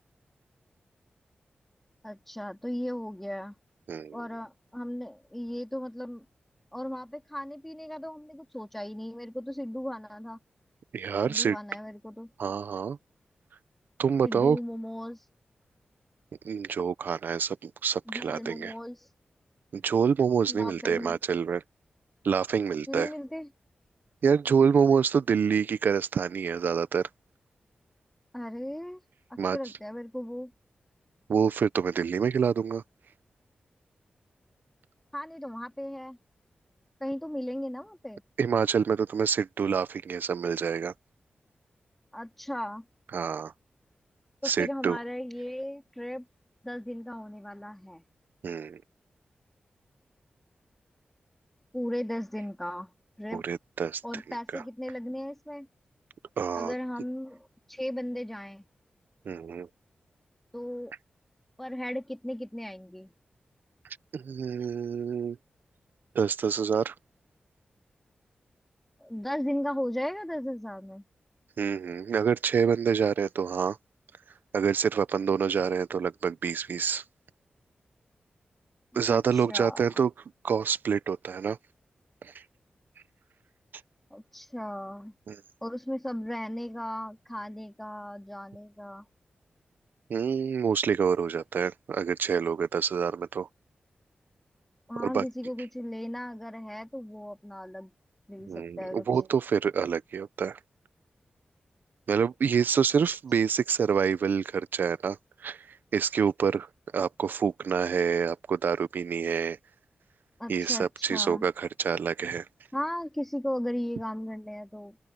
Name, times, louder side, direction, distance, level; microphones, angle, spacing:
voice 1, 2.0-3.5 4.1-6.2 6.7-10.4 11.2-12.3 14.2-15.2 18.1-19.0 20.5-21.2 22.9-23.5 28.3-29.0 29.3-30.5 35.1-36.2 37.0-38.2 42.1-42.9 44.4-46.3 46.6-48.0 51.7-52.9 53.2-53.4 54.0-55.7 56.5-58.7 60.5-60.9 61.6-63.1 69.0-71.0 79.1-79.8 84.1-85.1 85.6-89.1 94.9-97.9 98.3-98.5 98.8-99.0 110.4-111.5 112.7-115.0, equal, 5° left, 2.6 m, -36 dB
voice 2, 10.9-11.6 12.4-13.0 14.0-14.6 16.4-18.7 19.7-21.6 22.2-23.1 24.2-27.1 29.4-29.6 31.3-32.8 38.4-40.9 43.1-43.5 44.4-45.0 48.4-48.8 53.3-54.0 54.5-54.6 56.4-56.7 59.3-59.7 64.1-65.4 66.1-66.9 71.6-73.8 74.5-77.0 78.9-80.1 80.4-81.6 82.2-82.4 85.3-85.4 90.1-93.5 95.0-95.2 98.5-100.6 102.1-105.2 105.4-105.7 105.9-106.7 106.9-109.6 110.5-112.5, right 6 dB, 80° right, 0.8 m, -27 dB
wide cardioid pair, 85°, 3 cm